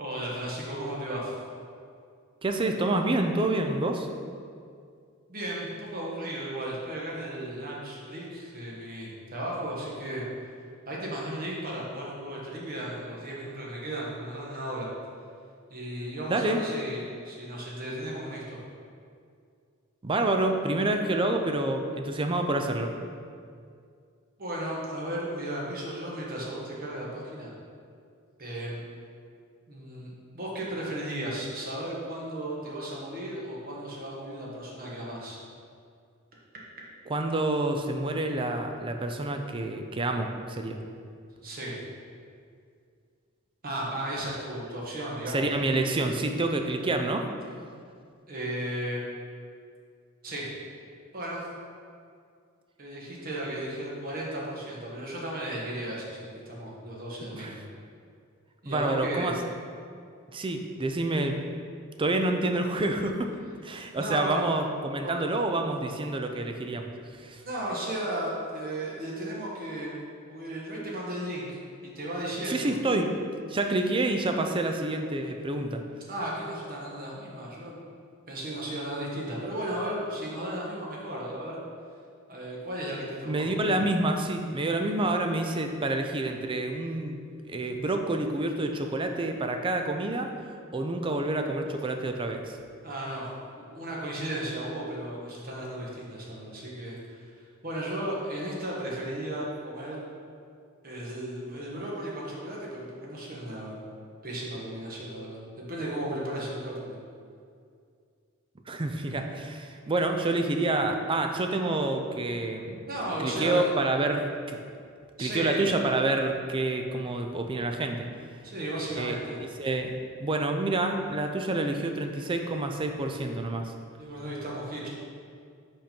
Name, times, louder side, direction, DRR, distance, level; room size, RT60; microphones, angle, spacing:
voice 1, 0.0-1.3 5.3-10.2 10.9-14.9 15.7-18.6 24.4-27.5 28.4-28.8 29.7-35.4 41.4-41.7 43.6-45.4 48.3-49.0 50.2-50.5 51.1-51.5 52.8-57.6 58.6-59.3 64.0-64.5 65.0-65.2 67.4-70.0 70.3-71.6 71.9-72.7 76.1-77.8 78.3-81.6 82.3-83.8 92.8-93.3 93.6-97.3 97.6-100.0 100.8-103.8 104.2-107.0 112.9-113.7 115.2-115.7 118.4-119.4 124.0-124.9, right 1 dB, 45° right, -4 dB, 1.3 m, -35 dB
voice 2, 2.4-4.1 16.3-16.6 20.0-22.9 37.1-40.8 45.3-47.3 57.3-57.5 58.7-59.4 60.3-61.4 62.0-63.3 63.6-66.9 67.2-67.4 72.4-73.2 73.5-75.8 83.3-87.2 87.5-90.3 90.7-92.6 108.7-112.8 113.2-114.6 115.2-118.1 119.0-119.2 119.6-119.9 120.2-123.7, right 2 dB, 25° right, 5 dB, 0.4 m, -28 dB
5.3 x 5.3 x 4.4 m, 2.3 s
head